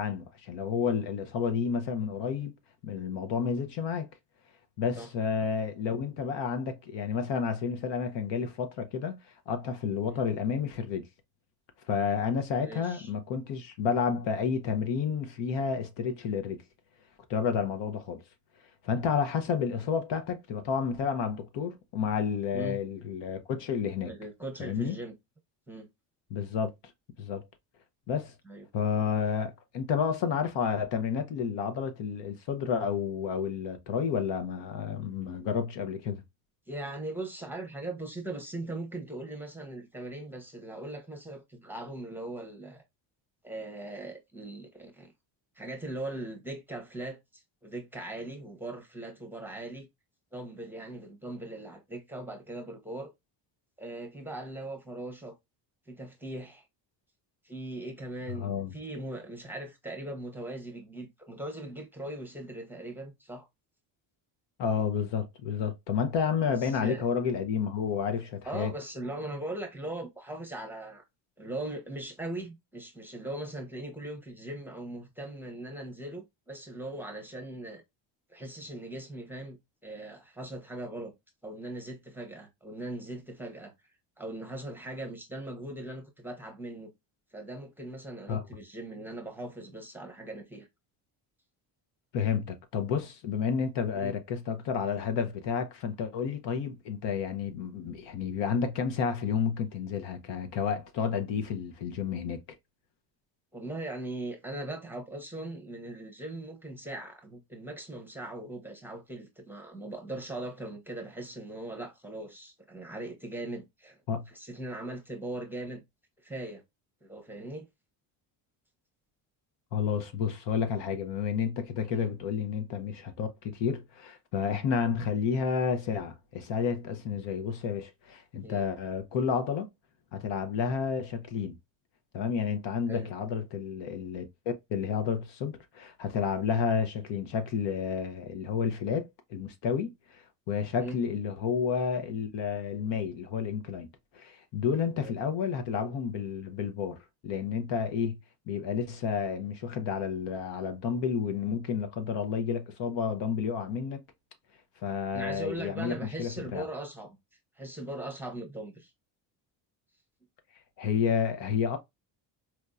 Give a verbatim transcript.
عنه، عشان لو هو ال- الإصابة دي مثلا من قريب الموضوع ما يزيدش معاك. بس صح. آه، لو انت بقى عندك يعني مثلا على سبيل المثال، انا كان جالي في فترة كده قطع في الوتر الامامي في الرجل. فانا ساعتها ما ماشي. كنتش بلعب اي تمرين فيها استرتش للرجل، كنت ببعد عن الموضوع ده خالص. فانت على حسب الاصابة بتاعتك بتبقى طبعا متابع مع الدكتور ومع ال- مم. ال- الكوتش اللي هناك، الكوتش اللي في فاهمني؟ الجيم. مم. بالظبط بالظبط. بس أيوه. فانت بقى اصلا عارف ع- تمرينات لعضلة ال- الصدر او او التراي، ولا ما ما جربتش قبل كده؟ يعني بص، عارف حاجات بسيطة، بس أنت ممكن تقول لي مثلا التمارين، بس اللي هقول لك مثلا كنت بتلعبهم اللي هو ال آه، ال- الحاجات اللي هو الدكة فلات ودكة عالي وبار فلات وبار عالي. دمبل، يعني بالدمبل اللي على الدكة، وبعد كده بالبار. آه، في بقى اللي هو فراشة، في تفتيح، في ايه كمان، اه في م... مش عارف، تقريبا متوازي بتجيب متوازي بتجيب تراي وصدر تقريبا، صح؟ اه بالظبط بالظبط. طب ما انت يا عم باين بس عليك هو راجل قديم، هو عارف شوية اه حاجات. بس اللي هو انا بقول لك اللي هو بحافظ على اللي هو م- مش قوي، مش مش اللي هو مثلا تلاقيني كل يوم في الجيم او مهتم ان انا انزله، بس اللي هو علشان ما احسش ان جسمي فاهم آه، حصلت حاجه غلط، او ان انا زدت فجاه، او ان انا نزلت فجاه، او ان حصل حاجه مش ده المجهود اللي انا كنت بتعب منه. فده ممكن مثلا علاقتي اه بالجيم ان انا بحافظ بس على حاجه انا فيها. فهمتك. طب بص، بما ان انت بقى مم. ركزت اكتر على الهدف بتاعك، فانت قول لي طيب، انت يعني يعني بيبقى عندك كام ساعة في اليوم ممكن تنزلها ك... كوقت، تقعد قد ايه في ال... في الجيم هناك؟ والله يعني انا بتعب اصلا من الجيم، ممكن ساعه، ممكن ماكسيموم ساعه وربع، ساعه وتلت، ما ما بقدرش اقعد اكتر من كده. بحس ان هو لا خلاص، انا عرقت جامد، اه حسيت ان انا عملت باور جامد، كفايه. اللي هو فاهمني. خلاص بص، هقول لك على حاجة. بما ان انت كده كده بتقول لي ان انت مش هتقعد كتير، فاحنا هنخليها ساعة. الساعة دي هتتقسم ازاي؟ بص يا باشا، انت مم. كل عضلة هتلعب لها شكلين. تمام؟ يعني انت عندك حلو. عضلة ال- ال- الكتف اللي هي عضلة الصدر، هتلعب لها شكلين: شكل آه، اللي هو الفلات المستوي، وشكل مم. اللي هو ال- المايل اللي هو الانكلايند. دول انت في حلو. الاول هتلعبهم بال- بالبار، لان انت ايه، بيبقى لسه مش واخد على ال- على الدمبل، وان ممكن لا قدر الله يجيلك اصابة دمبل يقع منك انا عايز اقول لك بقى، فيعمل انا لك مشكلة بحس في الدراع. البار اصعب، بحس البار اصعب من الدمبل. هي هي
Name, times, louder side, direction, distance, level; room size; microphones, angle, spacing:
voice 1, 0.0-2.5 2.8-4.1 4.8-9.2 9.5-11.0 11.9-16.6 17.3-18.2 18.8-24.1 24.6-25.0 26.3-26.7 27.2-27.5 28.1-28.3 28.7-36.2 58.3-58.7 64.6-68.7 88.3-88.4 92.1-102.4 114.1-114.3 119.7-129.7 130.1-131.6 132.1-134.3 134.7-143.9 144.1-147.0 147.2-148.2 148.5-154.0 154.8-156.7 160.8-161.8, left 6 dB, 70° left, 0.8 m, -30 dB
voice 2, 12.6-13.1 22.5-22.8 24.0-25.1 25.7-25.9 28.5-28.6 36.7-42.8 43.4-45.1 45.6-49.9 50.3-53.1 53.8-55.4 55.9-56.7 57.4-63.5 66.6-67.1 68.4-71.0 71.4-77.8 78.3-79.6 79.8-81.1 81.4-83.7 84.2-86.9 87.3-90.7 93.9-94.1 103.5-114.0 114.3-115.8 116.2-116.6 117.0-117.7 122.0-122.1 128.4-128.6 132.9-133.1 140.8-141.0 145.0-145.1 155.1-157.2 157.6-158.9, right 1 dB, 5° right, 0.8 m, -40 dB
4.4 x 2.6 x 2.3 m
cardioid pair, 120°, 46 cm